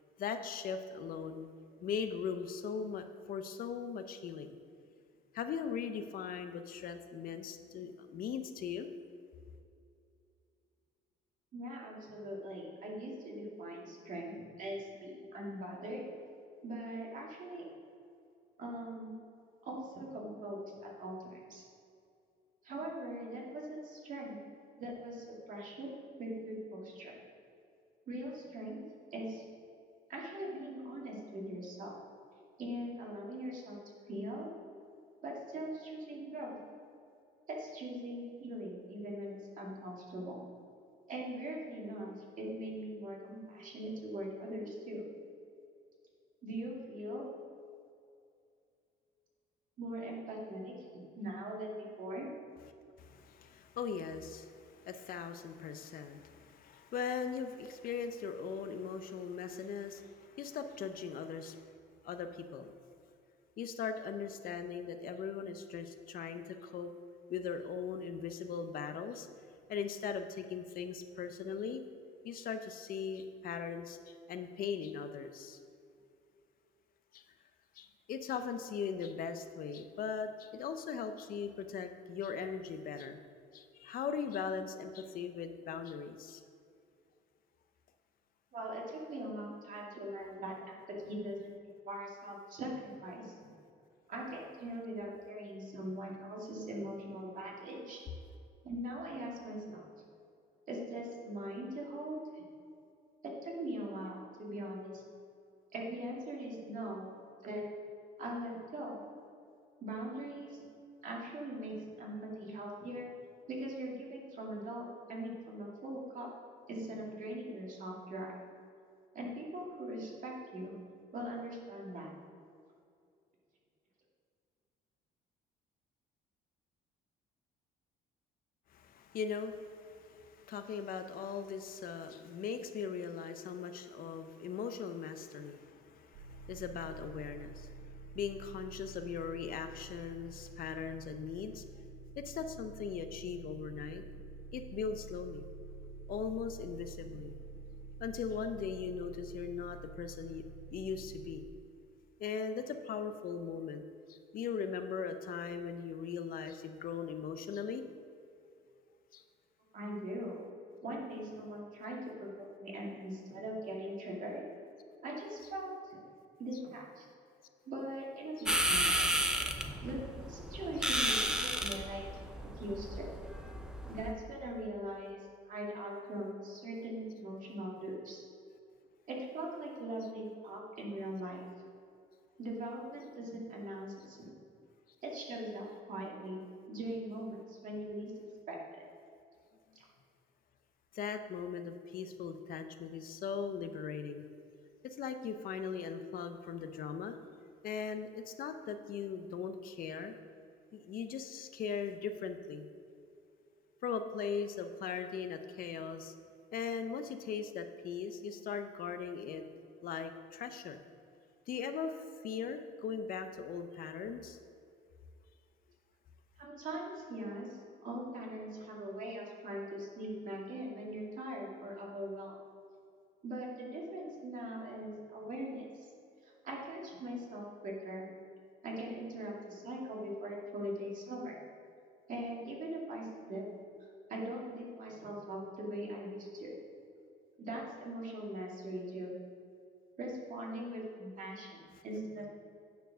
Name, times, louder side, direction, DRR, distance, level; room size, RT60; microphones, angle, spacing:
voice 1, 0.2-1.5 1.8-4.5 5.3-8.9 53.0-61.7 62.0-62.7 63.6-66.9 67.3-69.3 69.7-71.8 72.2-75.6 77.1-77.2 77.7-83.2 83.5-86.4 128.7-141.6 142.2-144.0 144.5-145.4 146.1-147.3 148.0-150.4 150.7-151.4 152.2-153.8 154.1-157.8 159.1-159.2 168.4-168.5 169.2-169.3 190.9-194.3 194.8-197.2 197.6-200.1 200.7-202.7 203.8-206.1 206.5-209.4 209.8-210.8 211.5-214.4, left 6 dB, 60° left, 9 dB, 0.6 m, -40 dB
voice 2, 11.5-16.1 16.6-17.7 18.6-19.2 19.7-21.7 22.6-24.4 24.8-27.2 28.1-28.8 29.1-29.4 30.1-32.0 32.6-33.8 34.1-34.5 35.2-36.6 37.5-40.4 41.1-45.0 46.4-47.2 49.8-52.3 88.5-93.3 94.1-98.0 98.6-99.9 100.7-102.4 103.2-105.0 105.7-107.1 107.4-107.7 108.2-109.0 109.8-110.6 111.0-113.1 113.5-116.3 116.7-118.3 119.1-120.8 121.1-122.1 159.7-160.4 160.8-164.5 165.0-166.0 166.4-167.1 167.7-169.1 169.8-172.0 172.4-173.1 173.9-178.2 179.1-181.5 182.4-184.3 185.0-188.1 188.5-188.8 189.8-189.9 216.4-222.4 223.2-225.6 226.2-228.1 228.6-231.4 232.1-233.4 234.1-236.5 237.4-239.1 240.0-242.3, right 1 dB, 50° right, -2 dB, 2.2 m, -41 dB
sound 1, 136.1-151.5, right 3 dB, 70° right, 1.1 m, -49 dB
sound 2, 168.5-174.1, equal, 5° right, 0.7 m, -33 dB
9.3 x 4.5 x 6.2 m, 2.4 s
cardioid pair, 110°, 17 cm